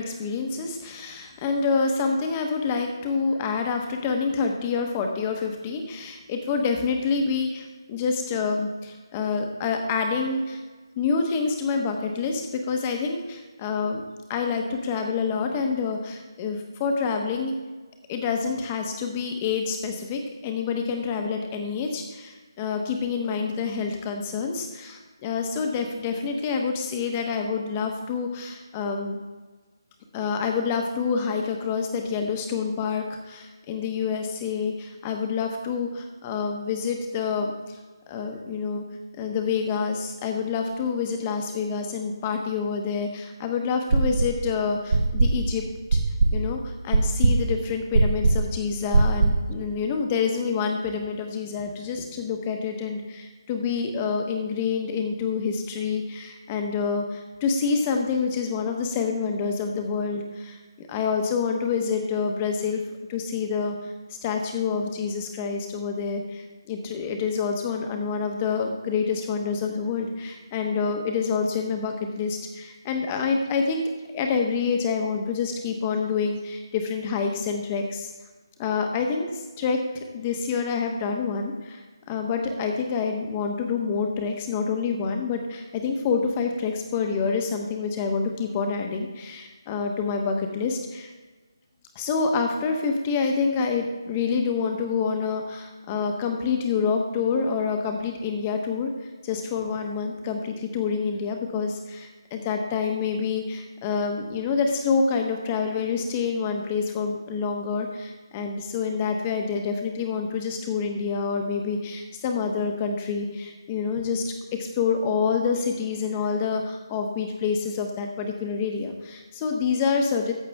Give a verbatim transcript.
experiences. And uh, something I would like to add after turning thirty or forty or fifty, it would definitely be just uh, uh, uh, adding new things to my bucket list, because I think uh, I like to travel a lot. And uh, if for traveling, it doesn't has to be age specific. Anybody can travel at any age, uh, keeping in mind the health concerns. Uh, so def- definitely, I would say that I would love to. Um, uh, I would love to hike across that Yellowstone Park in the U S A. I would love to uh, visit the, uh, you know, uh, the Vegas. I would love to visit Las Vegas and party over there. I would love to visit uh, the Egypt, you know, and see the different pyramids of Giza. And, and, you know, there is only one pyramid of Giza. To just to look at it and to be uh, ingrained into history, and uh, to see something which is one of the seven wonders of the world. I also want to visit uh, Brazil f- to see the statue of Jesus Christ over there. It, it is also on, on one of the greatest wonders of the world, and uh, it is also in my bucket list. And I, I think at every age I want to just keep on doing different hikes and treks. Uh, I think trek this year I have done one, uh, but I think I want to do more treks, not only one, but I think four to five treks per year is something which I want to keep on adding uh, to my bucket list. So after fifty, I think I really do want to go on a, a complete Europe tour or a complete India tour, just for one month, completely touring India, because at that time maybe um, you know, that slow kind of travel where you stay in one place for longer. And so in that way, I de- definitely want to just tour India or maybe some other country, you know, just explore all the cities and all the offbeat places of that particular area. So these are certain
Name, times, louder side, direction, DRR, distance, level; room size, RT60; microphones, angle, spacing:
voice 1, 0.0-10.6 11.0-14.0 14.3-17.6 18.1-29.2 30.1-37.8 38.1-38.8 39.2-45.6 45.9-46.0 46.3-62.8 63.1-63.9 64.2-73.8 74.1-78.1 78.6-81.8 82.1-91.1 91.9-98.9 99.2-114.3 114.6-120.3, left 5 dB, 15° left, 4 dB, 1.0 m, -27 dB
sound 1, 43.9-44.5 44.9-49.5, right 3 dB, 45° right, 0.8 m, -21 dB
14.0 x 8.6 x 3.5 m, 1.3 s
figure-of-eight pair, 170°, 2 cm